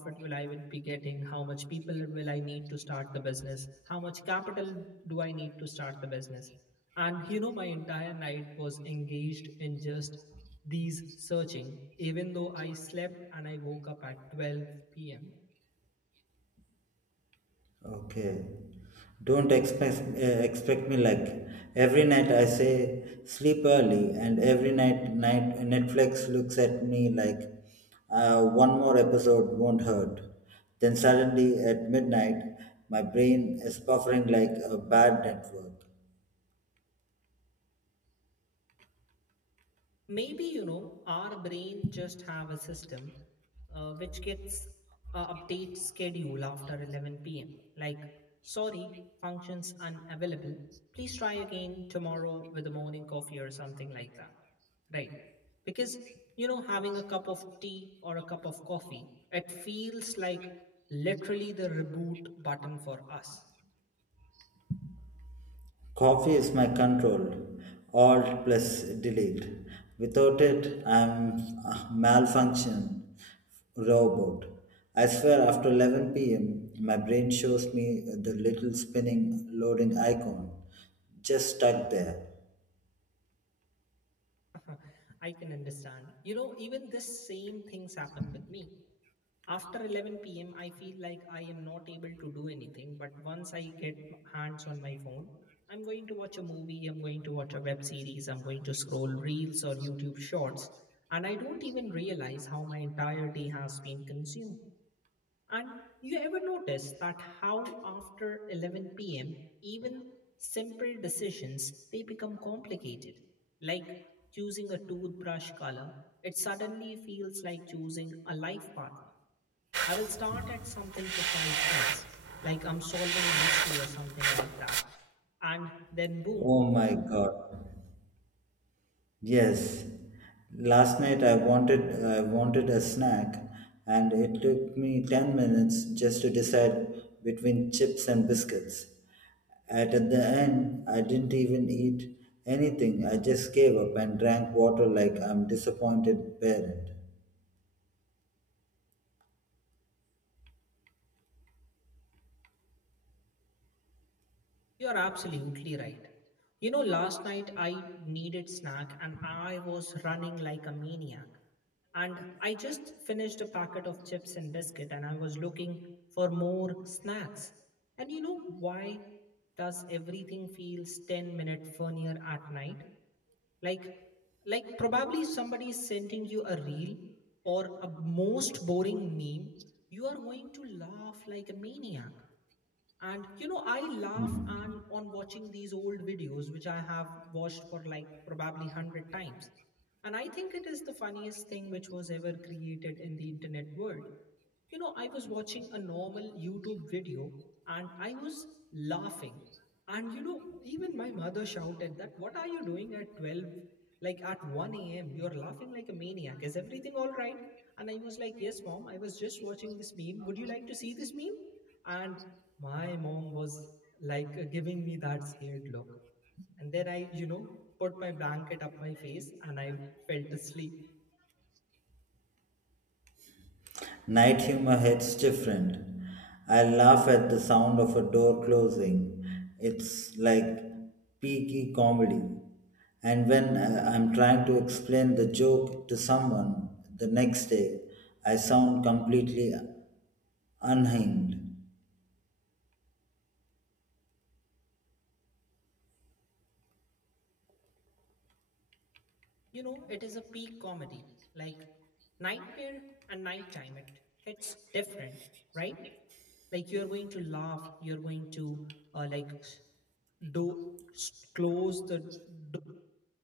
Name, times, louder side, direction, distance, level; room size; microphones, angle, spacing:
voice 1, 0.0-6.5 7.0-10.1 10.6-14.7 15.0-15.3 40.1-43.1 43.7-44.6 45.1-47.5 47.8-47.9 48.4-48.9 49.2-50.6 50.9-54.3 54.9-55.1 55.7-56.0 56.4-59.0 59.3-60.4 60.9-63.4 64.7-64.8 84.7-84.8 85.2-88.7 89.5-93.9 94.2-95.3 95.7-100.7 101.1-104.6 105.5-105.7 106.0-109.3 109.6-110.0 110.4-113.1 113.6-113.8 114.3-115.9 116.2-118.9 119.9-122.0 122.4-124.8 125.4-126.5 154.8-156.0 156.6-161.2 161.9-165.8 166.2-167.5 168.0-169.0 169.6-172.9 173.6-174.1 174.4-177.0 177.4-179.5 179.9-182.1 183.0-189.4 190.0-194.0 194.7-197.3 197.7-198.4 198.7-199.4 199.9-203.5 204.0-207.3 207.8-211.4 211.8-212.2 212.6-213.6 214.0-215.8 216.4-217.5 217.8-220.7 249.5-251.0 251.3-251.5 252.2-252.8 253.1-253.8 254.3-255.2 255.5-255.7 256.5-258.6 258.9-259.6 260.2-260.6 260.9-261.1 261.3-262.6, left 1 dB, 70° left, 5.0 m, -38 dB
voice 2, 17.8-18.7 19.2-27.6 28.1-30.3 30.8-35.7 66.0-73.0 73.8-74.5 74.9-80.5 81.2-82.3 126.4-127.7 129.2-130.1 130.5-138.8 139.7-142.1 142.5-146.8 184.2-184.8 223.7-230.9 231.2-232.4 233.0-237.8 238.2-239.7 240.6-241.6, right 2 dB, 45° right, 1.2 m, -26 dB
Sweeping on carpet, 119.7-124.8, right 8 dB, 85° right, 1.0 m, -32 dB
28.5 x 25.5 x 7.5 m
head